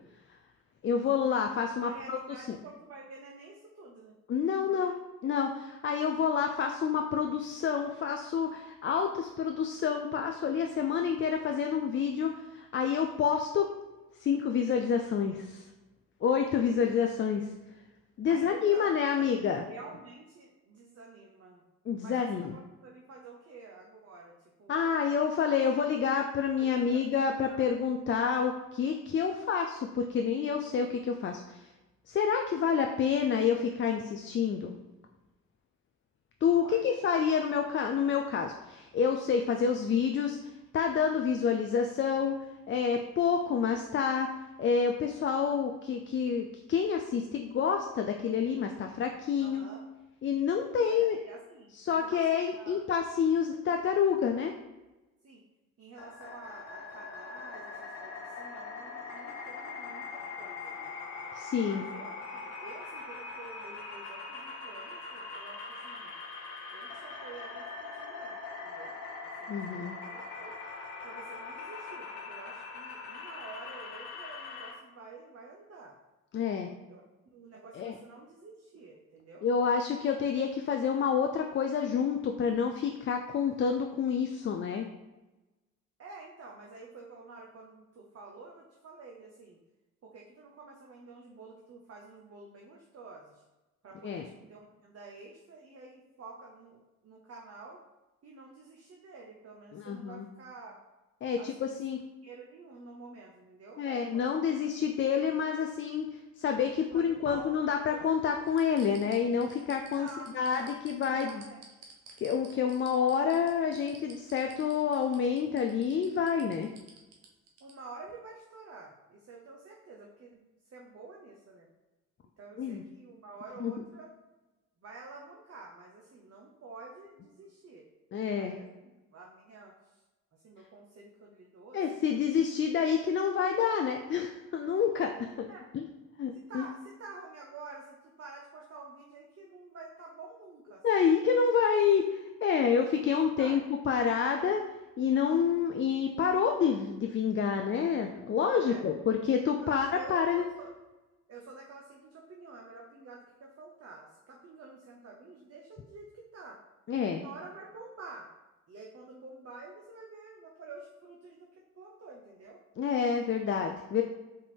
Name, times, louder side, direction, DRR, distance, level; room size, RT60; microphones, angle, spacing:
voice 1, 0.8-2.2 2.5-2.6 4.3-4.9 5.2-13.7 14.2-15.7 16.2-17.5 18.2-19.7 21.9-22.6 24.7-31.6 32.1-34.8 36.4-40.4 40.7-42.4 42.7-44.3 44.6-49.7 50.2-51.2 51.7-54.5 61.3-61.9 69.5-70.0 76.3-76.7 77.7-77.9 79.4-84.9 94.0-94.2 99.7-100.3 101.2-102.0 103.8-106.1 106.4-110.1 110.3-111.4 112.2-116.7 122.6-122.8 123.6-123.7 128.1-128.6 131.7-135.5 135.7-135.8 136.2-136.7 140.8-143.6 143.9-144.6 145.0-150.4 156.9-157.2 162.8-164.0, left 7 dB, 30° left, 4 dB, 0.4 m, -28 dB
voice 2, 1.8-4.1 4.6-4.9 5.2-5.3 16.6-17.0 18.3-18.9 19.1-19.2 19.6-21.6 22.0-25.0 26.2-26.3 26.6-27.0 27.5-27.7 36.5-37.0 49.4-49.8 50.7-52.8 55.2-55.4 55.8-60.9 61.6-66.1 66.7-68.4 68.6-68.9 69.4-70.6 71.0-76.0 76.9-77.0 77.3-79.5 86.0-89.6 90.0-93.4 93.8-97.8 98.2-100.8 101.4-101.8 102.2-104.3 106.9-108.2 110.0-111.6 117.6-120.5 120.7-121.7 122.4-124.1 124.8-127.9 128.4-130.0 130.4-132.2 132.9-133.0 135.5-135.7 136.3-141.4 143.4-143.7 148.6-148.8 149.6-150.7 151.3-156.6 157.1-158.3 158.7-161.5 161.8-162.6, right 3 dB, 40° right, -1 dB, 0.8 m, -49 dB
sound 1, 56.0-74.7, left 4 dB, 75° left, 1.0 m, -42 dB
Enzo-cloche, 106.7-108.0 108.5-117.7 118.1-118.2, right 4 dB, 85° right, 0.8 m, -53 dB
5.3 x 2.6 x 3.4 m, 1.1 s
hypercardioid pair, 50°, 39 cm